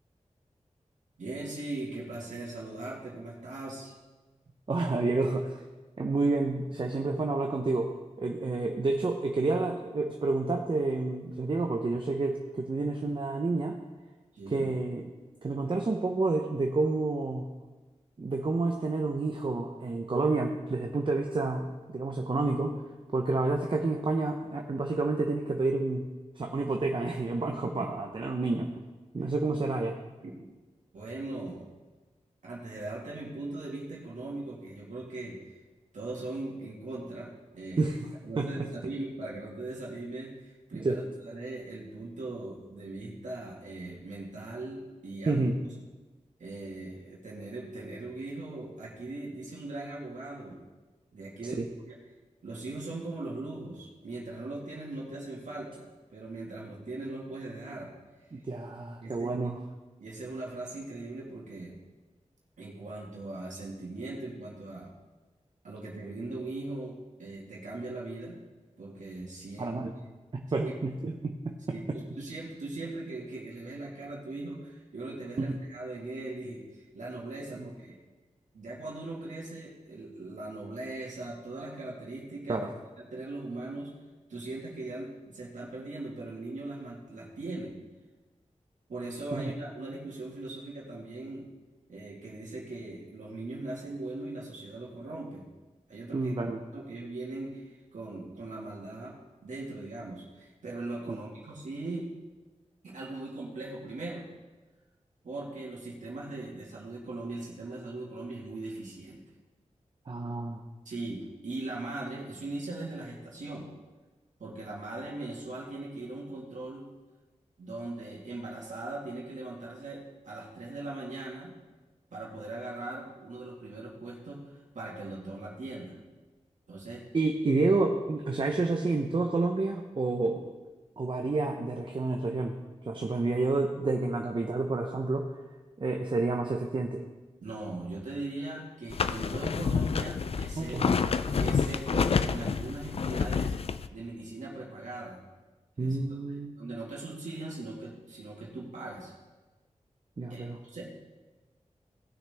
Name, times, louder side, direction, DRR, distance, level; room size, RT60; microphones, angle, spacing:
voice 1, 1.2-3.9 14.3-14.7 27.6-28.2 30.2-30.3 30.9-31.7 32.4-35.6 35.9-37.8 38.2-45.5 46.4-50.6 51.1-51.9 52.4-57.9 59.0-59.3 60.0-61.8 62.6-64.9 65.6-68.4 68.8-69.8 70.6-70.7 71.7-78.0 78.5-82.6 83.0-83.9 84.3-87.7 88.9-91.5 91.9-95.5 95.9-96.3 96.7-99.2 99.4-102.1 102.8-104.3 105.2-109.2 110.9-113.7 114.4-116.9 117.6-121.5 122.1-124.4 124.7-125.9 126.7-127.1 137.4-140.8 141.0-143.6 143.9-145.2 145.8-146.0 146.6-149.1 150.3-150.9, right 2 dB, 85° right, -5 dB, 1.9 m, -40 dB
voice 2, 4.7-5.6 6.0-7.9 8.2-13.8 14.5-15.1 15.4-17.5 18.2-21.7 21.9-22.8 23.1-26.1 26.4-28.7 29.1-30.0 37.8-38.1 38.4-38.7 40.8-41.0 45.3-45.6 51.5-51.7 58.3-59.6 69.6-69.9 70.3-72.0 75.4-75.5 77.5-77.7 82.5-82.7 89.3-89.5 96.1-96.6 110.1-110.6 127.1-130.4 131.0-132.6 132.9-135.3 135.8-137.0 140.6-140.9 145.8-146.5 150.2-150.6, right 3 dB, 40° right, 2 dB, 0.8 m, -29 dB
sound 1, 138.9-143.9, left 5 dB, 55° left, 0.4 m, -28 dB
17.5 x 6.5 x 3.5 m, 1.2 s
wide cardioid pair, 95°, 12 cm